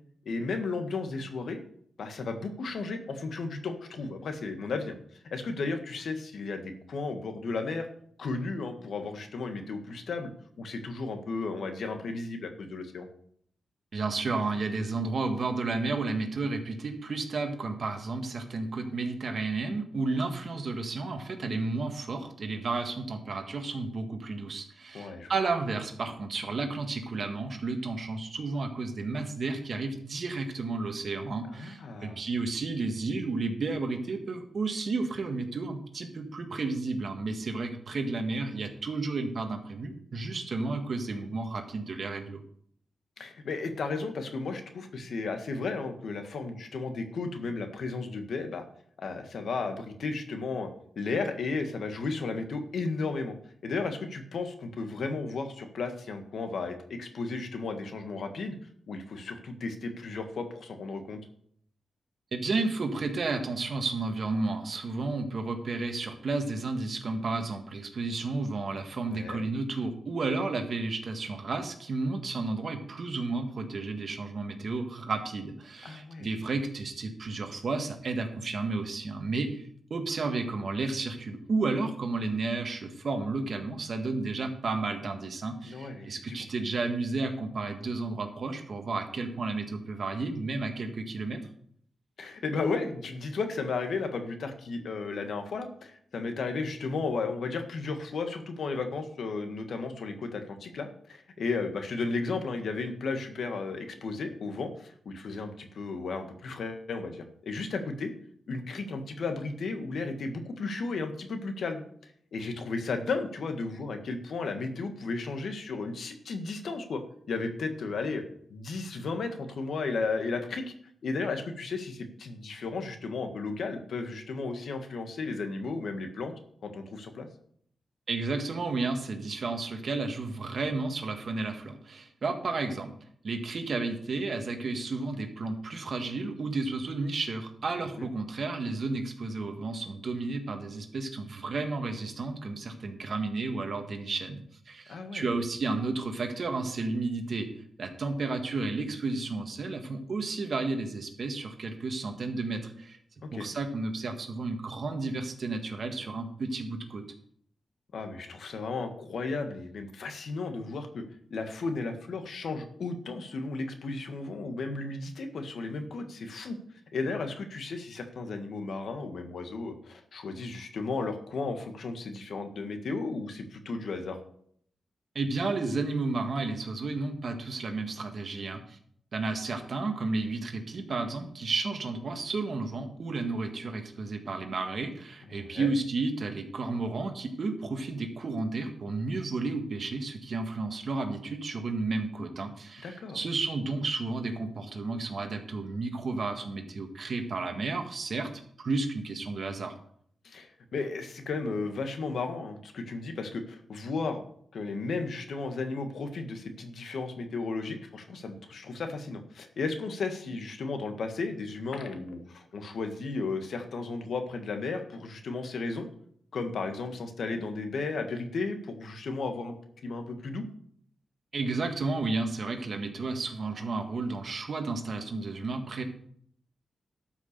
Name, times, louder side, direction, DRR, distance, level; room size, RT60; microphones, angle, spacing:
voice 1, 0.2-1.6 2.0-5.0 5.3-7.9 8.2-10.3 10.6-13.1 24.9-25.3 31.5-32.2 43.2-48.6 49.0-50.7 50.9-53.3 53.6-58.6 58.9-61.2 68.9-69.4 75.8-76.3 85.6-86.4 92.2-108.1 108.5-111.8 112.3-117.0 117.3-118.2 118.5-120.6 121.0-126.3 126.6-127.3 138.0-138.1 144.9-145.3 153.2-153.5 157.9-161.0 161.3-166.6 166.9-174.2 185.3-185.7 192.8-193.2 200.2-204.2 204.5-215.9 216.3-219.5 219.8-220.4, left 3 dB, 70° left, 6 dB, 1.7 m, -34 dB
voice 2, 13.9-42.4 62.3-79.6 79.9-91.4 128.1-132.9 133.2-147.5 147.8-153.0 153.3-157.0 175.2-178.8 179.1-198.3 198.6-199.7 221.3-225.8, right 3 dB, 55° right, 5 dB, 1.7 m, -32 dB
sound 1, 211.4-213.2 213.4-213.5 214.0-214.1, left 5 dB, 90° left, 1.2 m, -49 dB
12.5 x 6.0 x 6.8 m, 0.64 s
wide cardioid pair, 120°, 0 cm